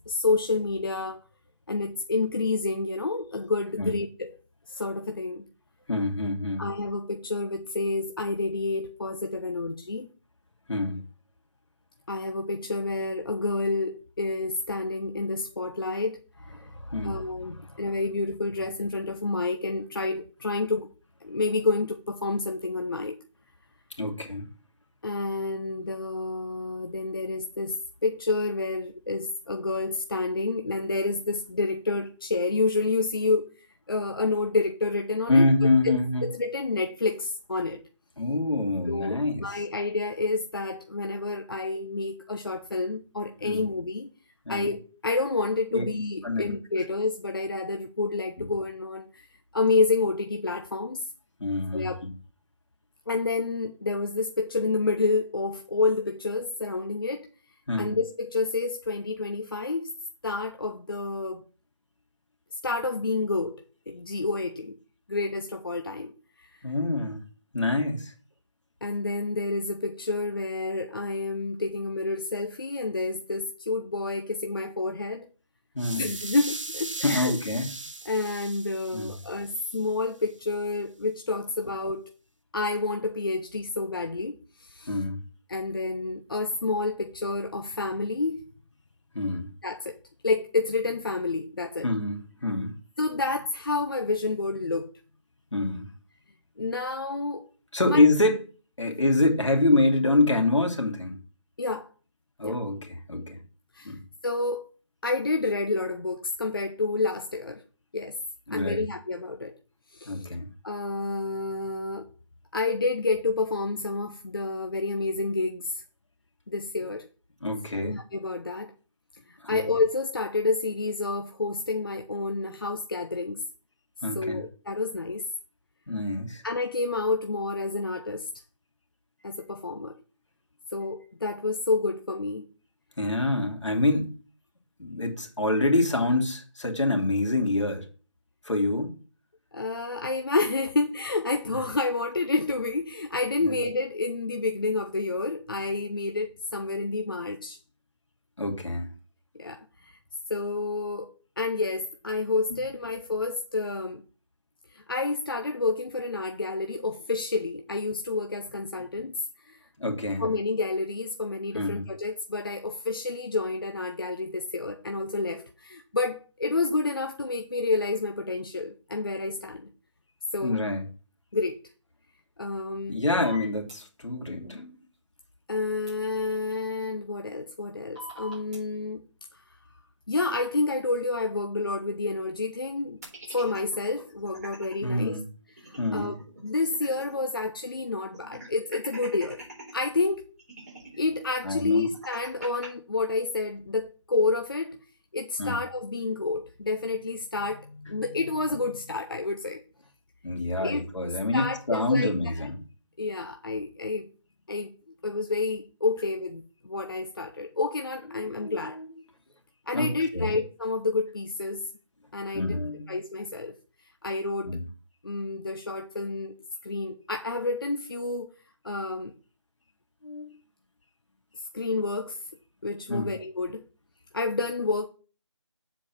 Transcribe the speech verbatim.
social media, and it's increasing, you know, a good, Hmm. great sort of a thing. Hmm. Hmm. I Hmm. have a picture which says, I radiate positive energy. Hmm. I have a picture where a girl is standing in the spotlight Hmm. um, in a very beautiful dress in front of a mic and try, trying to maybe going to perform something on mic. Okay. And uh, then there is this picture where is a girl standing, and there is this director chair. Usually, you see you uh, a note director written on it, Hmm. but Hmm. it's Hmm. it's Hmm. written Netflix on it. Oh, So my nice. idea is that whenever I make a short film or any Hmm. movie, Hmm. I I don't want it to Eight be in hundred. theaters, but I rather would like to go in on amazing O T T platforms. So yeah. Hmm. And then there was this picture in the middle of all the pictures surrounding it. And Hmm. this picture says twenty twenty-five, start of the start of being GOAT, like G O A T, greatest of all time. Hmm. Nice. And then there is a picture where I am taking a mirror selfie, and there's this cute boy kissing my forehead. Hmm. Okay. And uh, a small picture which talks about I want a PhD so badly. Hmm. And then a small picture of family. Hmm. That's it. Like it's written family. That's it. Hmm. Hmm. So that's how my vision board looked. Hmm. Now, So my is it is it have you made it on Canva or something? yeah, yeah. Oh, okay, okay. Hmm. So I did read a lot of books compared to last year. Yes, I'm very Right. happy about it. Okay. Uh, I did get to perform some of the very amazing gigs this year. So I'm Okay. happy about that. I Oh, also started a series of hosting my own house gatherings. okay. So that was nice. Nice. And I came out more as an artist, as a performer. So that was so good for me. Yeah. I mean, it's already sounds such an amazing year for you. Uh, I imagine, I thought I wanted it to be. I didn't made it in the beginning of the year. I made it somewhere in the March. Okay. Yeah. So, and yes, I hosted my first um, I started working for an art gallery officially. I used to work as consultants Okay. for many galleries, for many different Hmm. projects, but I officially joined an art gallery this year and also left. But it was good enough to make me realize my potential and where I stand. So Right. great. Um, Yeah, I mean that's too great. and what else? What else? Um, yeah, I think I told you I worked a lot with the energy thing for myself. Worked out very nice. Hmm. Uh, Hmm. this year was actually not bad. It's it's a good year. I think it I actually know. stand on what I said. The core of it. It's start Hmm. of being good. Definitely start. It was a good start, I would say. Yeah, If it was. I mean, it start is sounds like that, amazing. yeah, I I I I was very okay with what I started. Okay, not I'm I'm glad. And I did Okay. write some of the good pieces, and I did Hmm. surprise myself. I wrote Hmm. um, the short film screen. I, I have written few um, screen works which were Hmm. very good. I've done work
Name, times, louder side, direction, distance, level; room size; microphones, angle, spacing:
voice 1, 0.1-1.2 1.7-4.3 4.7-5.5 6.6-10.1 12.1-16.2 17.0-20.9 21.2-23.1 25.0-33.5 33.9-35.5 35.8-36.0 36.2-37.8 38.9-44.1 44.5-49.3 49.5-51.1 51.7-52.0 53.1-57.3 57.8-59.9 60.2-61.4 62.6-64.7 65.1-66.1 66.4-66.6 68.8-75.3 76.0-77.4 78.1-82.1 82.5-85.0 85.5-88.4 89.6-90.0 90.2-91.9 93.0-94.9 96.6-97.5 97.9-98.0 101.6-101.9 102.4-102.6 103.7-103.9 104.2-104.7 105.0-107.6 107.9-108.2 108.5-109.5 109.9-110.3 110.6-112.1 112.5-115.8 116.5-117.1 117.7-118.7 119.3-123.4 124.2-125.2 126.4-128.3 129.2-129.9 130.7-132.5 139.5-147.6 149.3-150.0 150.3-154.0 154.7-159.6 160.2-169.7 170.3-170.6 171.3-171.6 172.4-173.0 175.5-179.0 180.1-183.0 183.3-185.2 185.7-186.2 186.4-189.4 189.7-190.3 191.0-194.8 195.1-199.6 200.6-200.9 201.3-202.5 203.0-204.1 204.5-204.7 205.0-208.8 209.7-211.7 212.1-212.6 212.9-213.6 214.0-214.6 215.0-216.4 216.6-218.3 218.6-219.1 221.5-222.2 222.6-223.6 224.1-224.9, left 3 dB, 45° left, 0.6 m, -29 dB
voice 2, 5.9-6.7 10.7-11.0 16.6-17.8 24.0-24.5 35.3-36.3 38.2-39.4 43.4-43.6 44.5-44.7 45.7-45.8 46.2-46.5 51.4-52.1 57.7-58.0 66.6-67.2 67.5-68.1 75.7-76.1 77.0-77.7 78.9-79.1 84.9-85.2 89.1-89.5 91.8-92.7 95.5-95.9 97.7-98.4 98.8-101.2 102.4-103.4 103.8-104.0 108.5-108.9 110.1-110.5 117.4-118.0 119.4-119.7 124.0-124.4 125.9-126.4 133.0-134.1 134.8-137.9 138.4-138.9 141.5-141.6 143.4-143.6 148.4-148.9 152.5-152.7 159.0-159.1 159.8-160.3 161.5-161.9 170.4-170.9 172.9-174.8 184.8-185.3 185.8-186.2 191.4-191.9 195.4-195.6 200.2-202.6 208.2-208.9 209.7-210.4 212.3-212.9 214.4-214.6 220.0-220.3 222.9-223.1, left 2 dB, 70° left, 2.6 m, -26 dB
sound 1, 75.8-79.9, right 2 dB, 80° right, 1.0 m, -38 dB
sound 2, 173.1-173.7 175.9-176.0 178.0-178.6, left 1 dB, 15° right, 3.2 m, -39 dB
sound 3, 183.0-184.7 185.1-185.2 185.5-187.3 187.5-187.6 188.1-189.7 190.4-192.7, right 2 dB, 30° right, 3.8 m, -45 dB
7.5 x 4.6 x 6.0 m
figure-of-eight pair, 170°, 16 cm